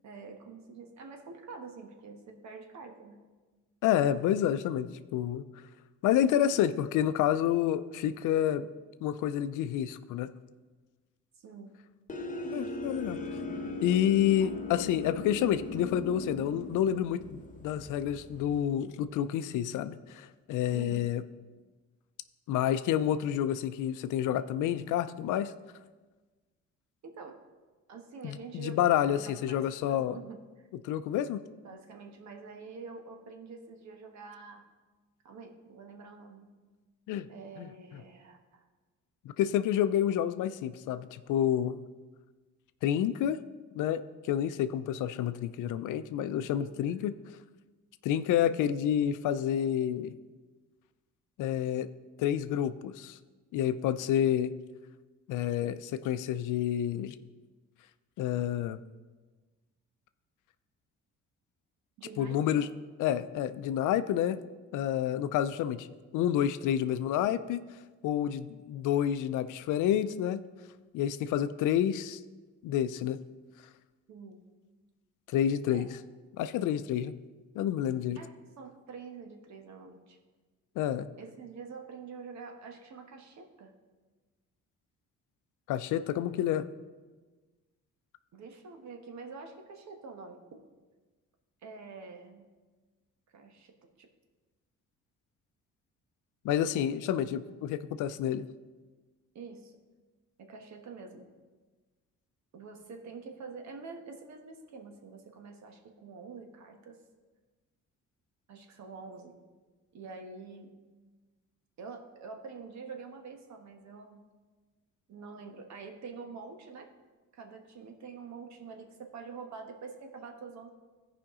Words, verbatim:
É, como se diz? É mais complicado, assim, porque você perde carta, né? É, pois é, justamente, tipo. Mas é interessante, porque no caso fica uma coisa ali de risco, né? Sim. É, é legal. E, assim, é porque justamente, que nem eu falei pra você, né? Eu não, não lembro muito das regras do, do truco em si, sabe? Uhum. É, mas tem algum outro jogo, assim, que você tem que jogar também, de carta e tudo mais? Então, assim, a gente De joga, baralho, assim, joga você joga mais. só o truco mesmo? Basicamente, mas aí eu aprendi esses dias a jogar. Calma aí, não vou lembrar o nome. É... Porque sempre eu joguei os jogos mais simples, sabe? Tipo, Trinca, né? Que eu nem sei como o pessoal chama Trinca geralmente, mas eu chamo de Trinca. Trinca é aquele de fazer três grupos. E aí pode ser é, sequências de, De tipo, naipe? números, é, é, de naipe, né? Ah, no caso, justamente, um, dois, três do mesmo naipe, ou de dois de naipes diferentes, né? E aí você tem que fazer três desse, né? Hum. Três de É, três. Acho que é três de três, né? Eu não me lembro direito. é, são três de três normalmente. É, Esses dias eu aprendi a jogar, acho que chama cacheta. cacheta, como que ele é? Deixa eu ver aqui, mas eu acho que é cacheta o nome. É. Cacheta, tipo. Mas assim, justamente, o que é que acontece nele? Isso, é cacheta mesmo. Você tem que fazer. É me- esse mesmo esquema, assim. Você começa, acho que com onze cartas. Acho que são onze. E aí. Eu, eu aprendi, joguei uma vez só, mas eu não lembro. Aí tem um monte, né? Cada time tem um montinho ali que você pode roubar depois que acabar as tuas onze.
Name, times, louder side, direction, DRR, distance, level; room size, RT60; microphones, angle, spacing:
voice 1, 0.0-3.2 11.4-11.7 13.1-13.2 14.4-14.5 20.7-21.0 27.0-27.4 27.9-30.4 31.6-34.7 35.2-36.5 37.3-38.6 46.5-46.8 62.0-62.7 74.1-74.4 75.7-75.9 78.2-80.2 81.2-83.7 88.3-90.6 91.6-92.4 93.3-94.1 97.1-97.7 99.3-99.8 100.4-101.3 102.5-107.0 108.5-109.4 109.9-110.7 111.8-114.2 115.1-116.9 117.3-120.7, right 4 dB, 65° right, 4 dB, 1.3 m, -46 dB
voice 2, 3.8-5.4 6.0-8.7 9.0-10.3 12.5-13.2 13.8-21.2 22.5-25.5 28.2-30.2 30.8-31.4 37.1-37.3 37.6-37.7 39.4-41.8 42.8-43.4 43.7-44.0 44.3-47.1 48.0-50.2 51.4-51.9 52.2-53.2 53.5-54.5 55.3-57.1 58.2-58.8 62.2-62.7 63.0-64.4 64.7-65.9 66.1-67.6 68.0-70.4 70.9-72.2 72.6-73.2 75.3-75.9 76.4-77.1 77.6-78.2 80.8-81.1 85.7-86.6 96.4-98.4, left 10 dB, 85° left, 12 dB, 0.5 m, -29 dB
sound 1, 12.1-18.7, left 2 dB, 25° left, 0.9 m, -39 dB
14.5 x 5.2 x 3.7 m, 1.3 s
cardioid pair, 90°, 30 cm